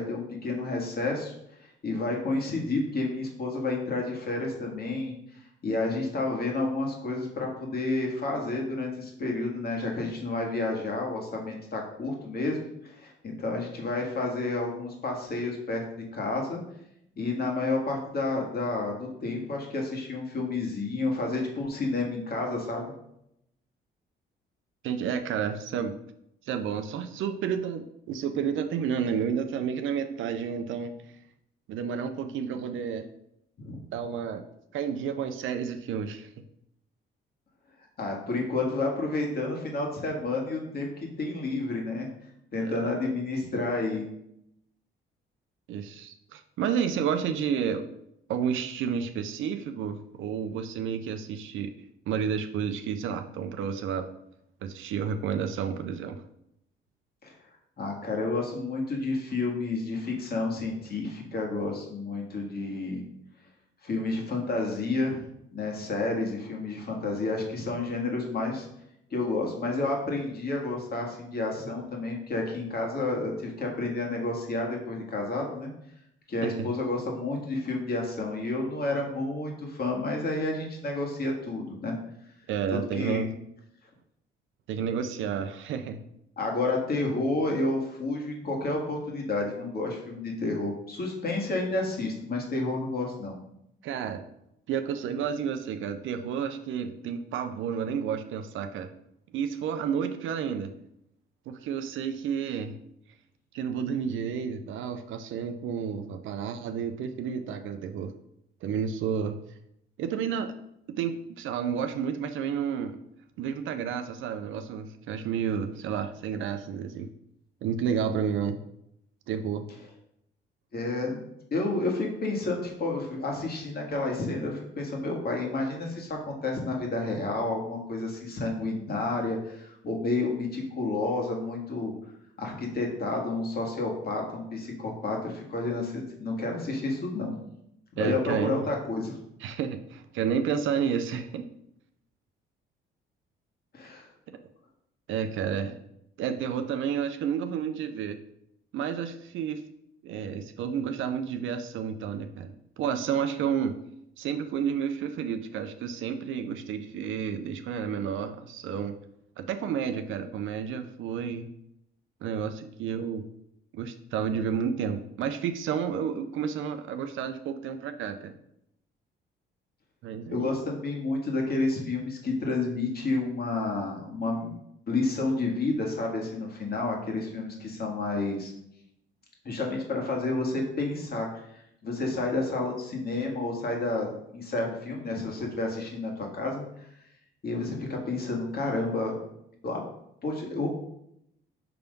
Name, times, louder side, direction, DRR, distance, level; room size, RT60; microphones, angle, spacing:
voice 1, 0.0-1.3 1.6-5.1 5.6-12.6 12.8-16.6 17.2-22.9 33.6-33.8 38.0-40.9 41.2-42.1 42.5-44.0 57.2-57.4 57.8-63.0 63.8-65.2 65.5-68.7 69.1-75.7 76.3-82.0 82.7-83.2 86.4-93.3 120.7-121.2 121.5-131.9 132.4-137.3 137.9-139.2 143.7-144.1 170.3-174.6 174.9-178.5 179.5-186.9 187.4-189.2 189.6-189.8 190.2-190.7, left 2 dB, 50° left, 0 dB, 1.8 m, -30 dB
voice 2, 24.8-26.0 26.4-30.9 31.7-33.1 33.9-34.4 34.7-36.3 42.6-42.9 45.7-47.9 48.3-51.7 52.1-54.1 54.6-56.2 76.4-76.7 82.5-83.3 84.7-86.0 93.8-94.2 94.7-98.9 99.3-100.7 101.5-102.8 103.5-108.1 108.6-109.4 110.0-110.5 111.0-113.0 113.4-117.1 117.6-118.6 119.3-119.6 138.0-138.6 139.4-141.5 145.1-145.7 146.2-148.2 148.7-149.6 150.0-153.7 154.2-158.9 159.4-161.5 162.2-163.3 163.7-168.3 170.0-170.5, right 7 dB, 80° right, 8 dB, 0.5 m, -31 dB
5.8 x 3.4 x 5.2 m, 0.77 s
cardioid pair, 90°, 20 cm